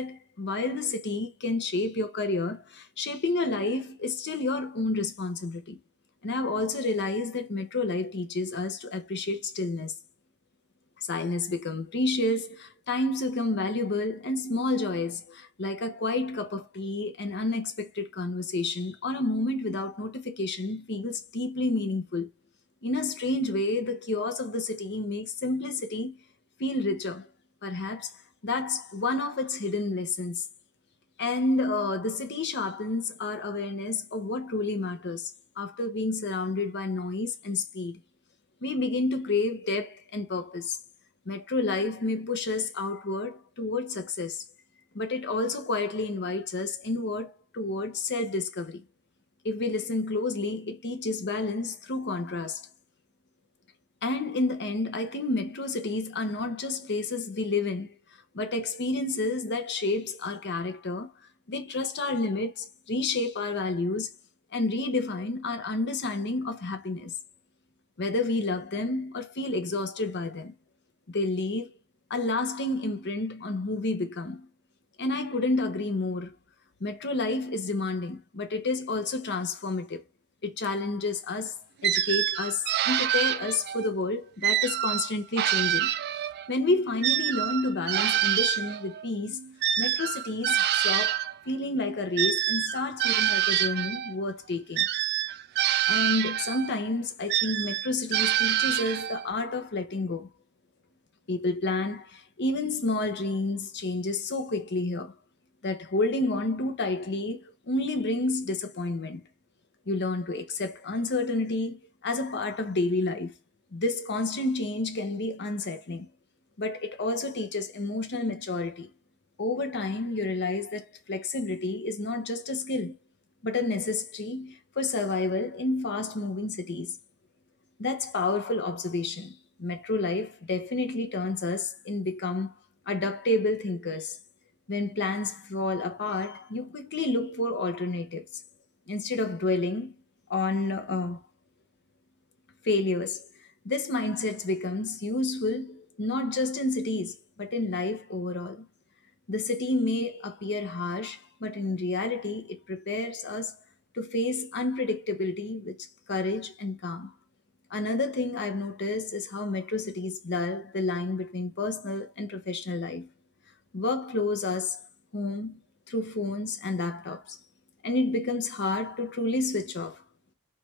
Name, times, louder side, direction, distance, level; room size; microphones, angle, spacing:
voice 1, 0.0-5.8 6.2-9.9 11.0-22.3 22.8-26.2 26.6-27.3 27.6-28.1 28.4-30.4 31.2-35.3 35.6-38.0 38.6-40.8 41.3-44.4 44.9-48.8 49.4-52.6 54.0-57.9 58.3-61.1 61.5-64.1 64.5-67.1 68.0-70.5 71.1-71.8 72.1-74.5 75.0-76.3 76.8-80.0 80.4-85.9 86.5-89.4 89.8-94.9 95.9-100.3 101.3-105.1 105.6-109.2 109.9-113.3 113.7-116.1 116.6-118.9 119.4-123.0 123.4-127.0 127.8-129.3 129.6-132.5 132.9-134.2 134.7-138.3 138.9-139.9 140.3-141.2 142.6-143.3 143.6-148.7 149.3-153.6 153.9-155.8 156.1-157.1 157.7-163.1 163.7-164.8 165.1-165.6 165.9-167.4 167.8-170.0, left 2 dB, 50° left, 0.8 m, -30 dB
sound 1, 81.8-83.9 84.4-86.5 87.0-91.4 92.2-94.1 94.8-96.7 97.3-99.3, right 12 dB, 45° right, 0.3 m, -26 dB
3.4 x 3.2 x 4.5 m
head